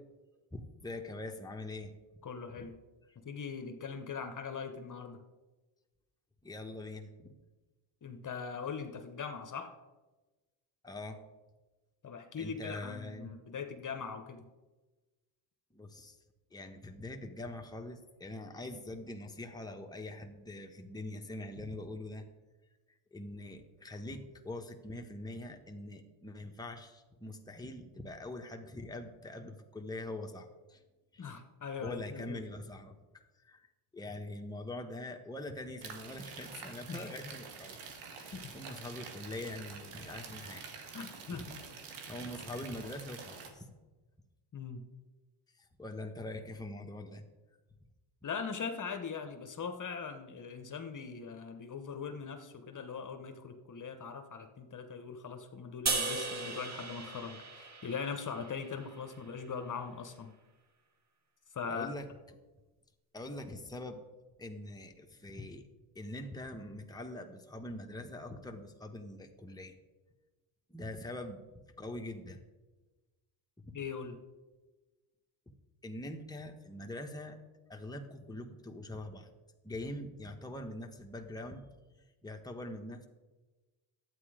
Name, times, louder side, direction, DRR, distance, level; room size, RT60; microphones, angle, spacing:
voice 1, 0.5-1.9 2.5-2.6 6.4-7.3 10.8-11.2 12.4-13.3 15.7-16.2 16.5-22.2 23.1-30.8 31.1-31.3 31.8-37.8 38.1-40.6 41.3-41.5 42.1-43.7 45.5-47.2 61.7-62.0 63.1-64.0 64.4-65.7 65.9-69.7 70.7-71.4 71.8-72.4 73.6-73.8 75.8-77.4 77.7-79.3 79.6-81.7 82.2-83.1, left 1 dB, 10° left, 3 dB, 1.3 m, -43 dB
voice 2, 2.2-2.8 3.2-5.2 8.0-9.7 12.0-14.5 31.2-32.4 36.9-37.1 38.3-38.6 40.9-41.6 44.5-44.9 48.2-60.3 61.5-61.9 73.7-74.2, left 5 dB, 40° left, 6 dB, 1.1 m, -41 dB
sound 1, 35.8-43.5, right 5 dB, 85° right, 1.9 m, -47 dB
sound 2, 55.9-59.1, right 3 dB, 35° right, 1.6 m, -37 dB
11.5 x 8.8 x 5.0 m, 1.2 s
supercardioid pair, 75°, 49 cm